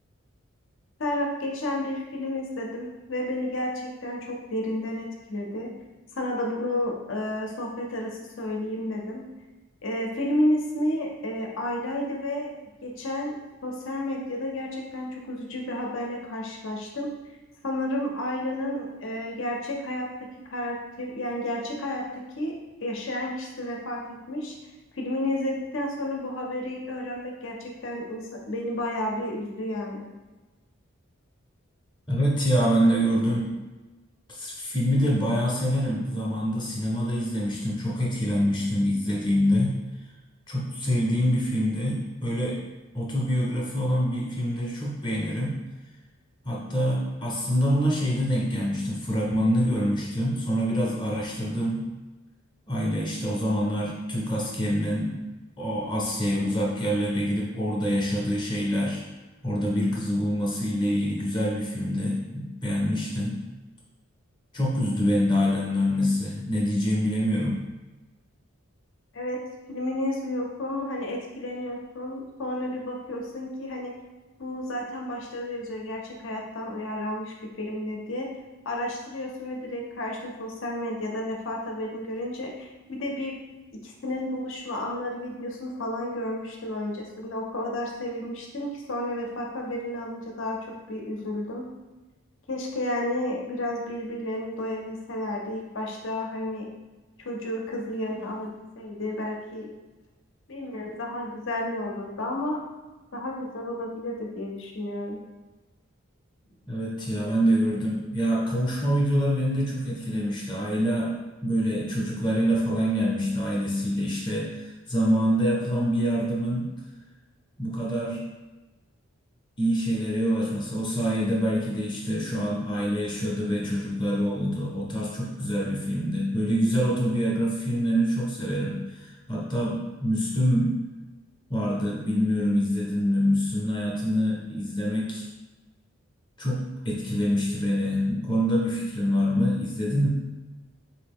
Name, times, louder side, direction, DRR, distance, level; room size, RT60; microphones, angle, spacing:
voice 1, 1.0-5.7 6.2-9.2 9.8-12.5 12.8-13.3 13.6-17.1 17.6-22.5 22.8-24.6 24.9-30.1 69.1-69.4 69.7-73.9 74.4-78.3 78.6-83.4 83.7-90.6 90.9-91.7 92.5-96.7 97.2-98.5 98.8-99.7 100.5-102.6 103.1-105.2, left 1 dB, 65° left, 0 dB, 0.7 m, -31 dB
voice 2, 32.1-33.5 34.3-39.8 40.5-42.6 42.9-45.5 46.4-51.8 52.7-55.1 55.6-59.0 59.4-63.4 64.5-67.6 106.7-111.1 111.4-116.7 117.6-118.2 119.6-130.7 131.5-135.3 136.4-140.1, equal, 20° left, -4 dB, 0.6 m, -25 dB
3.8 x 2.7 x 3.5 m, 1.2 s
head